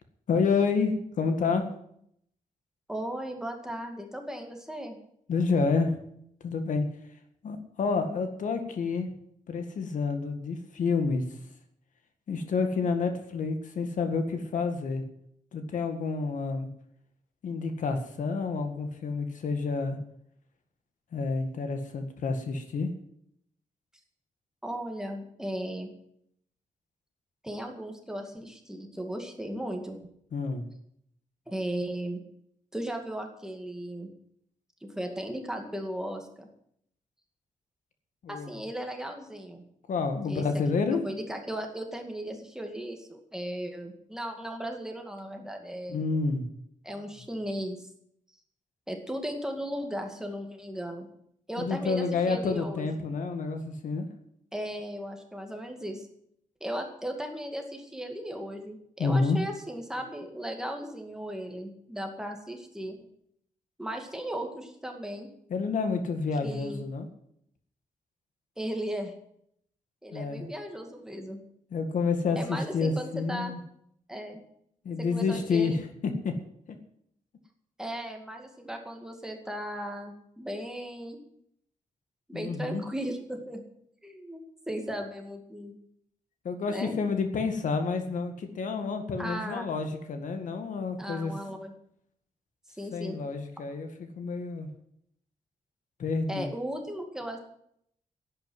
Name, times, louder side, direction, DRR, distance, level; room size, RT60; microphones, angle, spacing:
voice 1, 0.3-1.7 5.3-6.0 6.4-6.9 7.4-9.1 9.5-11.2 12.3-15.0 15.5-16.7 17.4-20.0 21.1-22.9 30.3-30.6 38.2-38.5 39.9-41.0 45.9-46.4 51.6-54.1 59.0-59.4 65.5-67.1 70.1-70.5 71.7-73.6 74.8-76.3 82.3-82.8 86.4-91.3 92.9-93.9 94.2-94.7 96.0-96.5, left 4 dB, 70° left, 7 dB, 1.9 m, -29 dB
voice 2, 2.9-5.0 24.6-25.9 27.4-30.0 31.5-32.2 32.7-34.1 34.8-36.5 38.3-39.6 40.3-40.4 40.9-46.0 46.8-47.9 48.9-51.1 51.5-52.9 54.5-56.1 56.6-62.9 63.8-65.3 66.4-66.9 68.6-69.1 70.0-71.4 72.4-73.5 74.1-74.4 75.1-75.8 77.8-81.2 82.3-83.6 84.0-84.4 84.7-85.7 86.7-86.9 89.2-89.7 91.0-91.8 92.8-93.2 96.3-97.4, right 1 dB, 5° right, 3 dB, 2.1 m, -36 dB
11.0 x 9.1 x 9.5 m, 0.71 s
wide cardioid pair, 145°, 14 cm